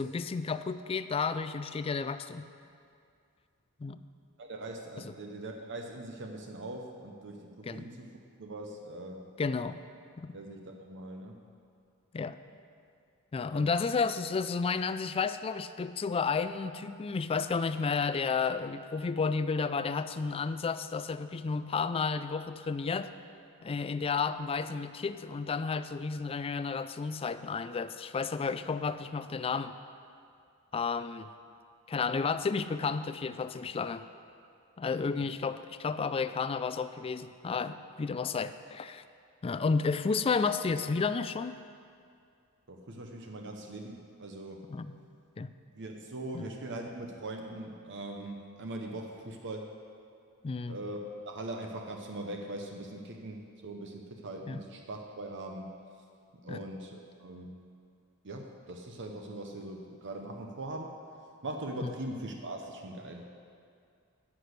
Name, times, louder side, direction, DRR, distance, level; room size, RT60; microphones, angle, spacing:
voice 1, 0.0-2.5 3.8-4.1 7.6-7.9 9.4-9.8 10.2-10.3 12.1-12.4 13.3-23.1 23.6-29.8 30.7-31.3 31.9-34.0 34.8-39.0 39.4-41.6 44.7-44.9 45.4-45.5 46.3-46.4 50.4-50.8 54.5-54.6 56.5-56.6 61.8-61.9, left 5 dB, 25° left, 12 dB, 0.3 m, -32 dB
voice 2, 4.4-9.3 10.3-11.4 13.5-13.7 42.7-44.6 45.7-49.7 50.7-51.0 51.2-55.7 56.4-57.6 58.2-60.9 61.4-63.2, right 1 dB, 55° right, 2 dB, 0.8 m, -41 dB
9.9 x 6.1 x 8.1 m, 2.3 s
head